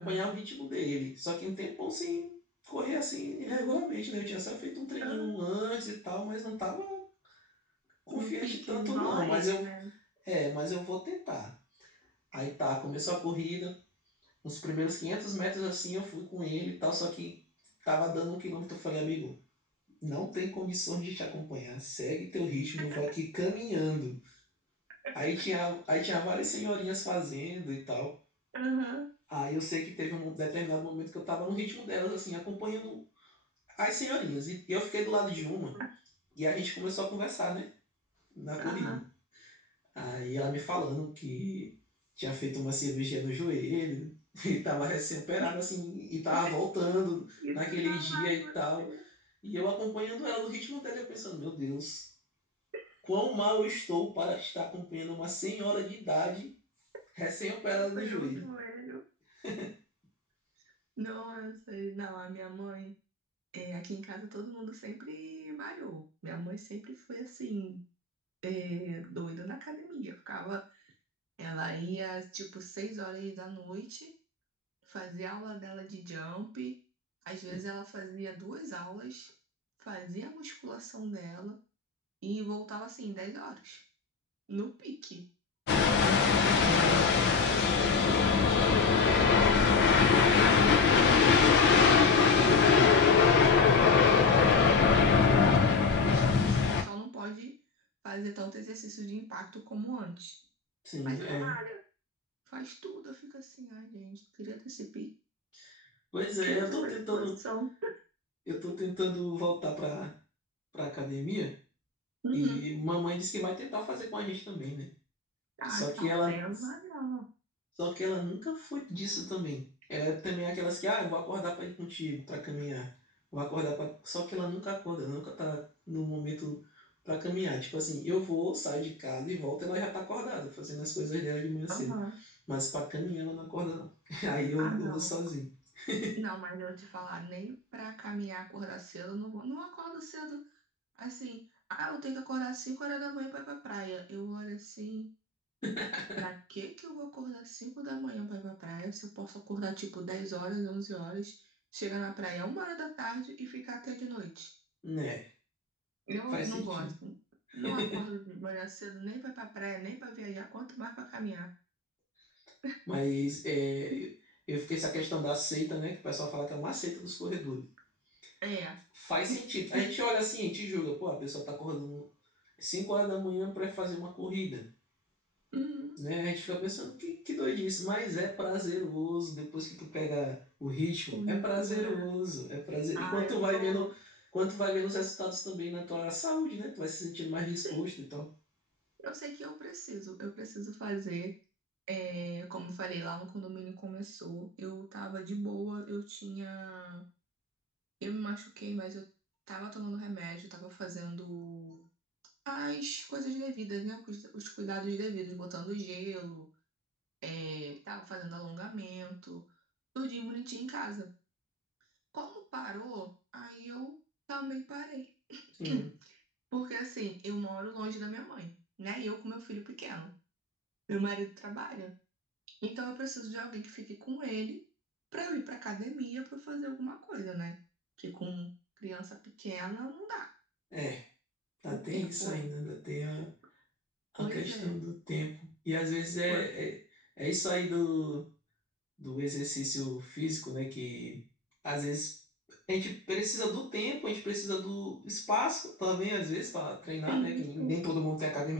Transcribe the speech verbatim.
acompanhar o ritmo dele. Só que um tempão sem correr assim regularmente, né? Eu tinha só feito um treininho Hã. antes e tal, mas não estava No confiante pique, tanto igual não, a mas ele, eu né. é, mas eu vou tentar. Aí tá, começou a corrida, nos primeiros quinhentos metros assim eu fui com ele e tal, só que estava dando um quilômetro, eu falei: "Amigo, não tem condições de te acompanhar, segue teu ritmo, eu vou aqui caminhando". Aí tinha aí tinha várias senhorinhas fazendo e tal. Aham. Aí eu sei que teve um determinado momento que eu estava no ritmo delas, assim, acompanhando as senhorinhas. E eu fiquei do lado de uma, e a gente começou a conversar, né, na corrida. Aham. Aí ela me falando que tinha feito uma cirurgia no joelho e estava recém-operada, assim, e estava voltando Isso naquele não vai dia e tal. acontecer. E eu acompanhando ela no ritmo dela, eu pensando: "Meu Deus, quão mal eu estou para estar acompanhando uma senhora de idade recém-operada do Operou o joelho". joelho. Nossa, e não, a minha mãe eh, aqui em casa todo mundo sempre malhou. Minha mãe sempre foi assim, eh, doida na academia, ficava ela ia tipo seis horas da noite, fazia aula dela de jump, às vezes ela fazia duas aulas, fazia a musculação dela e voltava assim dez horas, no pique. Só não pode fazer tanto exercício de impacto como antes. Sim, Mas ela é. malha, faz tudo, eu fico assim: "Ai gente, queria ter esse pique, Pois é, queria eu ter tô essa tentando disposição". eu tô tentando voltar pra pra academia, Uhum. e mamãe disse que vai tentar fazer com a gente também, né. Ah, Só que então, ela venha malhar. só que ela nunca foi disso também. Ela é também aquelas que: "Ah, eu vou acordar pra ir contigo, pra caminhar, vou acordar pra", só que ela nunca acorda, ela nunca tá no momento pra caminhar. Tipo assim, eu vou, saio de casa e volto, ela já tá acordada, fazendo as coisas dela de manhã cedo. Aham. Mas pra caminhar ela não acorda não. Aí eu Ah eu vou não. sozinho. Não, mas eu vou te falar, nem pra caminhar, acordar cedo eu não vou, não acordo cedo, assim: "Ah, eu tenho que acordar cinco horas da manhã pra ir pra praia", eu olho assim: "Pra que que eu vou acordar cinco da manhã pra ir pra praia, se eu posso acordar tipo dez horas, onze horas, chegar na praia uma hora da tarde e ficar até de noite". É, Eu faz não sentido. gosto, não acordo de manhã cedo nem pra ir pra praia, nem pra viajar, quanto mais pra caminhar. Mas, eh, eu fiquei essa questão da seita, né, que o pessoal fala que é uma seita dos corredores. É. Faz sentido. A gente olha assim, a gente julga: "Pô, a pessoa tá acordando cinco horas da manhã pra fazer uma corrida", Uhum. né, a gente fica pensando: "Que que doidice", mas é prazeroso, depois que tu pega o ritmo, O é ritmo, né. prazeroso, é praze e Ah, quando tu eu vai vendo sou quando tu vai vendo os resultados também na tua saúde, né, tu vai se sentindo mais Sim. disposto e tal. Eu sei que eu preciso, eu preciso fazer, eh, como eu falei, lá no condomínio começou, eu estava de boa, eu tinha eu me machuquei, mas eu estava tomando remédio, estava fazendo as coisas devidas, né, os os cuidados devidos, botando gelo, eh, estava fazendo alongamento, tudinho bonitinho em casa. Como parou, aí eu também parei. Sim. Porque, assim, eu moro longe da minha mãe, né, e eu com meu filho pequeno. Meu marido trabalha, então eu preciso de alguém que fique com ele, pra eu ir pra academia, pra eu fazer alguma coisa, né, porque com criança pequena não dá. É, tá O tem isso tempo ainda, ainda tem a a Pois questão é. do tempo. E às vezes Pois é é é isso aí do do exercício físico, né, que às vezes a gente precisa do tempo, a gente precisa do espaço também, às vezes, pra treinar, né, que Sim, nem sim. nem todo mundo tem academia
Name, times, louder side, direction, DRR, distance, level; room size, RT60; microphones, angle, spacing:
voice 1, 0.0-2.3 2.7-7.0 8.1-9.6 10.2-11.5 12.3-13.7 14.4-17.3 17.9-19.3 20.0-24.2 25.1-28.1 29.3-33.0 33.7-35.7 36.3-37.7 38.4-39.0 39.9-41.7 42.2-47.2 47.5-48.9 49.4-52.0 53.1-56.5 57.2-58.4 59.4-59.7 100.8-101.5 105.5-105.8 106.1-107.3 108.5-110.1 110.8-111.5 112.3-114.9 115.7-116.4 117.8-119.6 119.9-122.9 123.3-126.6 127.0-131.9 132.5-135.5 135.7-136.2 145.6-146.2 154.8-155.2 156.3-156.9 157.5-158.0 162.9-164.1 164.5-167.7 169.1-172.0 172.6-174.6 176.0-183.9 184.3-188.3 215.6-215.9 230.7-231.0 231.6-233.3 234.2-235.3 235.6-236.7 237.2-238.2 239.0-241.2 241.6-242.1 242.7-248.5, left 1 dB, 20° left, -12 dB, 1.2 m, -34 dB
voice 2, 5.0-5.3 8.1-9.9 25.0-25.2 28.5-29.1 35.7-35.9 38.6-39.0 45.4-45.5 46.8-46.9 47.4-49.0 52.7-52.9 57.9-59.0 61.0-62.9 63.5-67.8 68.4-70.6 71.4-74.1 74.9-76.7 77.3-79.3 79.9-81.6 82.2-83.8 84.5-85.3 86.6-88.9 90.0-91.5 91.7-93.5 94.2-97.5 98.0-100.3 101.0-101.8 102.5-105.1 106.5-108.0 108.7-108.8 112.2-112.6 115.6-117.3 131.7-132.1 134.6-135.1 136.2-140.4 141.0-141.4 141.7-145.1 146.2-151.3 151.7-154.5 156.1-157.2 157.5-161.5 162.6-162.7 163.2-163.3 163.9-164.0 168.4-168.8 169.3-169.4 169.7-169.9 175.5-176.0 181.1-182.1 183.0-183.9 187.6-187.9 189.0-191.3 191.9-197.1 198.0-199.0 199.5-201.9 202.5-206.5 207.2-209.4 209.9-211.1 212.1-214.0 214.3-216.1 216.5-220.1 220.9-222.0 222.6-224.6 225.1-227.6 228.0-228.5 228.8-230.3 231.7-232.5 234.2-234.8 236.3-236.5 247.1-247.7, right 3 dB, 65° right, 2 dB, 0.5 m, -39 dB
sound 1, 85.7-96.8, left 5 dB, 50° left, 0.3 m, -23 dB
2.6 x 2.5 x 2.2 m, 0.33 s
head